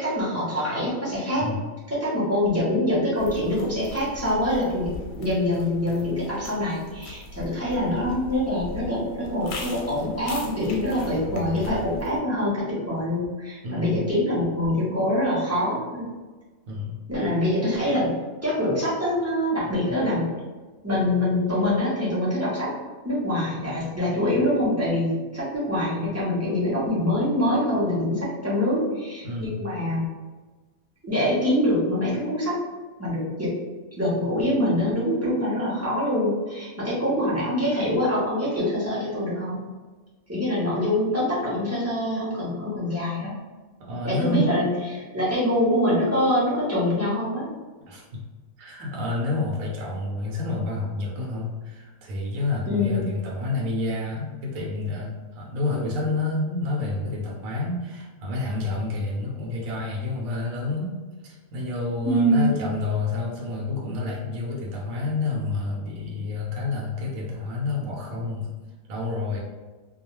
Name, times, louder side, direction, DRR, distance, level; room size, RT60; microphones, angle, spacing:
voice 1, 0.0-1.5 1.9-16.0 17.1-18.1 18.4-20.3 20.8-22.7 23.0-30.0 31.0-32.6 33.0-33.6 34.0-39.6 40.3-43.3 44.0-47.5 52.7-53.1 62.0-62.5, left 1 dB, 15° right, -9 dB, 0.5 m, -24 dB
sound 1, 3.2-12.2, left 2 dB, 90° left, 1.1 m, -39 dB
voice 2, 13.6-13.9 16.7-17.0 29.2-29.7 43.9-44.5 47.9-48.2 48.6-60.9 61.2-68.5 68.9-69.4, left 3 dB, 75° right, -4 dB, 1.0 m, -29 dB
2.3 x 2.3 x 3.0 m, 1.3 s
omnidirectional pair, 1.5 m